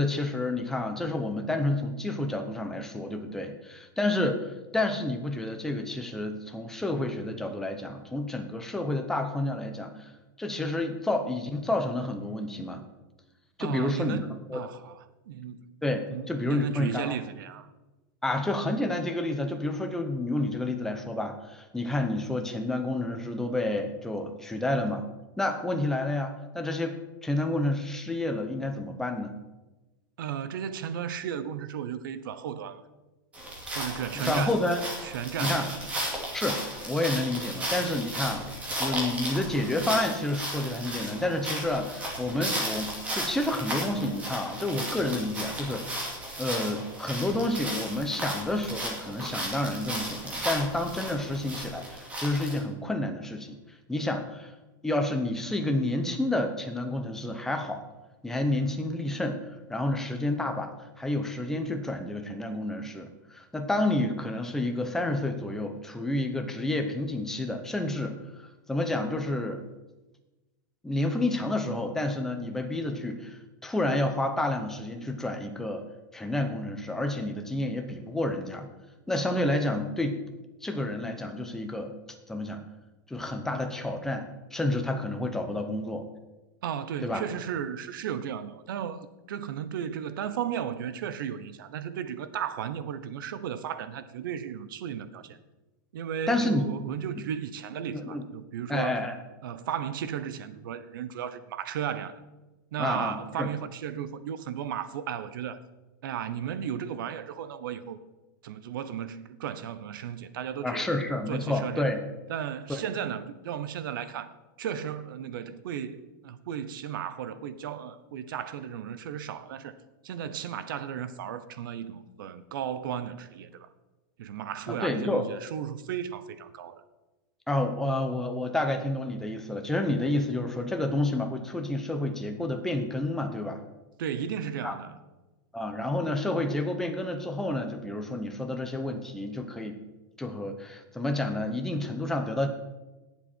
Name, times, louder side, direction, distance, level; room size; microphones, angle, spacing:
voice 1, 0.0-10.1 10.4-12.8 13.6-14.7 15.8-16.0 16.3-17.2 18.2-25.0 25.4-29.4 34.2-34.8 35.4-35.7 36.3-38.5 38.8-53.6 53.9-54.5 54.8-57.8 58.2-68.1 68.7-69.6 70.8-75.8 76.1-78.7 79.1-80.2 80.6-81.9 82.3-82.6 83.1-84.2 84.5-86.1 87.0-87.2 96.3-96.7 97.9-98.2 98.7-99.2 102.8-103.5 110.6-112.0 112.7-112.8 124.7-125.2 127.5-133.6 134.6-134.8 135.5-139.8 140.2-142.5, left 1 dB, 5° left, 0.9 m, -30 dB
voice 2, 13.6-15.7 16.1-17.7 30.2-32.8 33.7-34.6 35.0-35.9 86.6-95.4 95.9-99.0 99.4-102.2 102.7-105.6 106.0-108.0 108.4-110.9 111.3-111.9 112.3-119.8 120.0-123.7 124.2-126.8 134.0-135.0, right 9 dB, 75° right, 0.9 m, -35 dB
sound 1, 33.3-52.6, right 1 dB, 10° right, 2.4 m, -35 dB
18.5 x 7.5 x 4.5 m
supercardioid pair, 170°, 11 cm